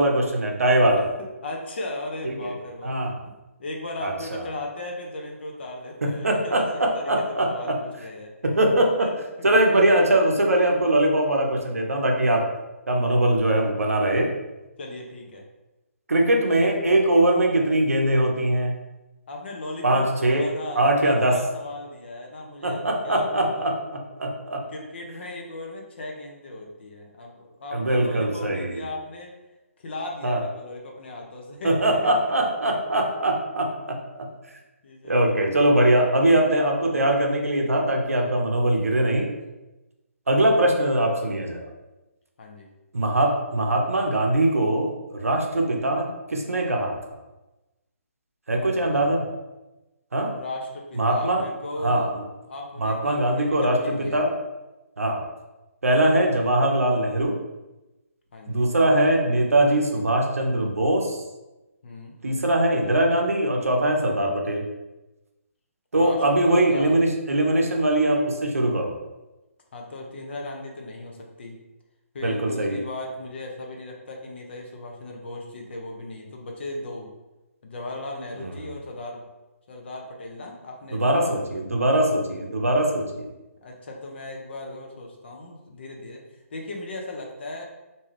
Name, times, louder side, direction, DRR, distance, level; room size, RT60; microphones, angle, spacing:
voice 1, 0.0-1.0 2.2-2.5 2.8-3.2 4.0-4.4 6.0-7.7 8.4-9.1 9.4-12.4 12.9-14.3 16.1-18.7 19.8-20.4 20.8-21.4 22.6-24.6 27.7-28.8 30.2-30.4 31.6-34.3 35.0-39.3 40.3-41.7 42.9-47.0 48.5-49.3 50.1-50.3 51.0-51.4 51.8-52.2 52.8-53.8 54.1-54.3 55.0-55.2 55.8-57.4 58.5-61.2 62.2-64.6 65.9-68.9 72.2-72.8 78.4-78.7 80.9-83.3, right 1 dB, 75° right, 1 dB, 0.6 m, -22 dB
voice 2, 1.0-3.0 3.6-8.3 9.0-9.2 14.8-15.4 19.3-23.7 24.7-29.3 29.8-32.2 34.8-35.3 42.4-42.7 48.6-49.1 50.4-52.1 52.5-54.2 58.3-58.7 61.8-62.1 65.9-67.0 69.7-71.6 72.1-77.1 77.6-79.3 79.7-81.4 83.6-86.2 86.5-87.6, left 2 dB, 50° left, 1 dB, 0.6 m, -37 dB
2.7 x 2.3 x 3.1 m, 1.0 s
figure-of-eight pair, 140°, 8 cm